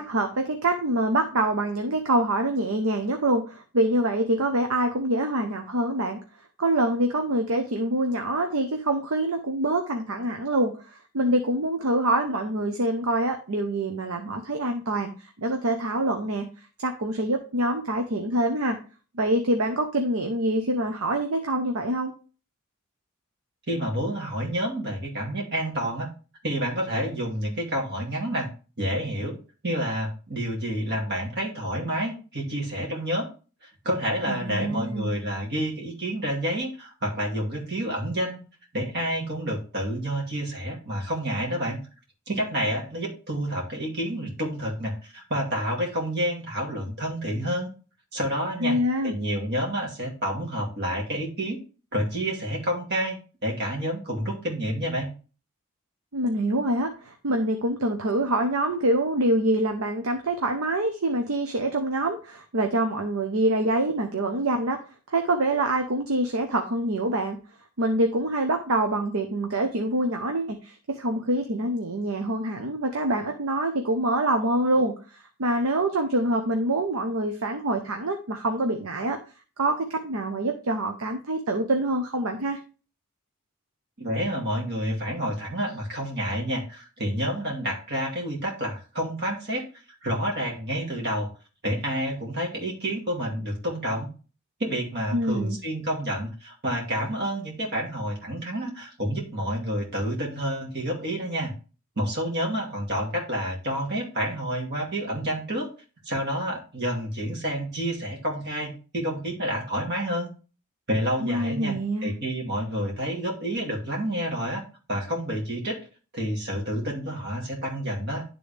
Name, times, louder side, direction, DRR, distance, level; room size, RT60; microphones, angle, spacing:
voice 1, 0.0-6.2 6.6-15.1 15.4-16.5 16.8-18.8 19.1-22.1 34.3-35.2 48.6-49.1 56.1-64.8 65.1-67.4 67.8-79.2 79.6-82.6 95.1-95.6 111.2-112.1, right 1 dB, 70° right, 5 dB, 0.8 m, -25 dB
voice 2, 23.7-26.1 26.4-28.5 28.8-33.3 33.8-38.4 38.7-41.8 42.3-47.7 48.1-51.6 51.9-55.1 84.0-89.7 90.0-91.3 91.6-94.1 94.6-101.5 102.0-105.7 106.0-110.3 110.9-111.7 112.0-114.6 114.9-115.8 116.1-118.2, equal, 50° right, -1 dB, 2.5 m, -29 dB
11.0 x 3.8 x 3.3 m, 0.35 s
head